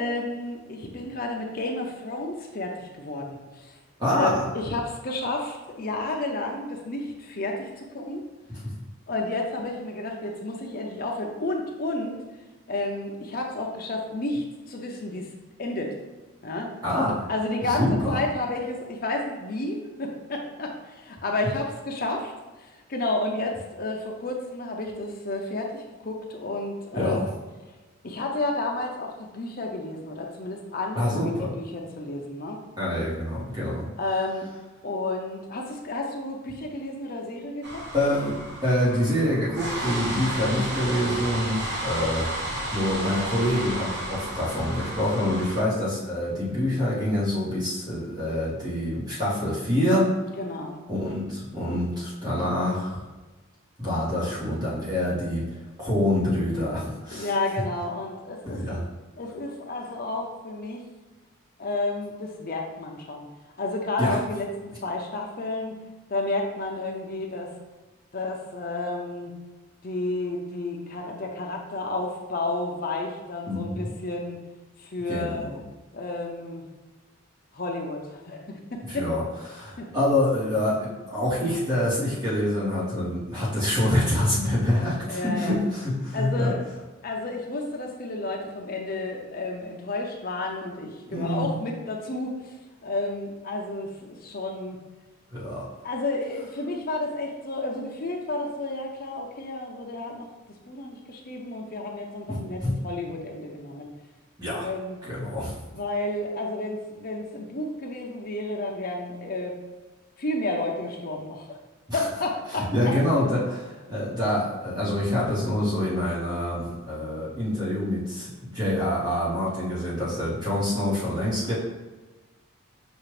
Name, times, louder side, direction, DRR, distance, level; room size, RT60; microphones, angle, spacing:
voice 1, 0.0-3.8 4.1-8.2 9.1-12.2 12.7-15.3 15.6-16.0 16.4-16.7 17.3-22.3 22.6-27.3 28.0-32.6 34.0-34.5 34.8-37.8 50.4-50.8 57.1-58.6 59.2-60.8 61.6-63.3 63.6-65.8 66.1-67.5 68.1-69.4 69.8-74.4 74.8-75.4 75.9-76.7 77.5-79.1 79.8-79.9 85.1-85.7 86.1-86.6 87.0-92.6 92.8-94.8 95.8-100.3 100.7-103.9 104.6-105.0 105.7-109.5 110.2-111.6 111.9-112.9, left 2 dB, 45° left, 1 dB, 0.6 m, -31 dB
voice 2, 4.0-4.4 16.8-17.3 17.7-18.2 26.9-27.3 30.9-31.5 32.8-33.9 37.9-42.3 42.7-50.1 50.9-53.0 53.8-55.4 55.8-57.3 58.5-58.8 64.0-64.2 73.5-73.9 75.1-75.6 78.9-79.2 79.5-86.5 91.1-91.5 95.3-95.7 102.3-102.7 104.4-104.7 105.0-105.5 111.9-112.0 112.5-121.5, left 1 dB, 20° right, -9 dB, 1.2 m, -26 dB
sound 1, 37.6-45.6, right 1 dB, 55° right, 1.0 m, -32 dB
6.0 x 2.5 x 3.2 m, 1.2 s
head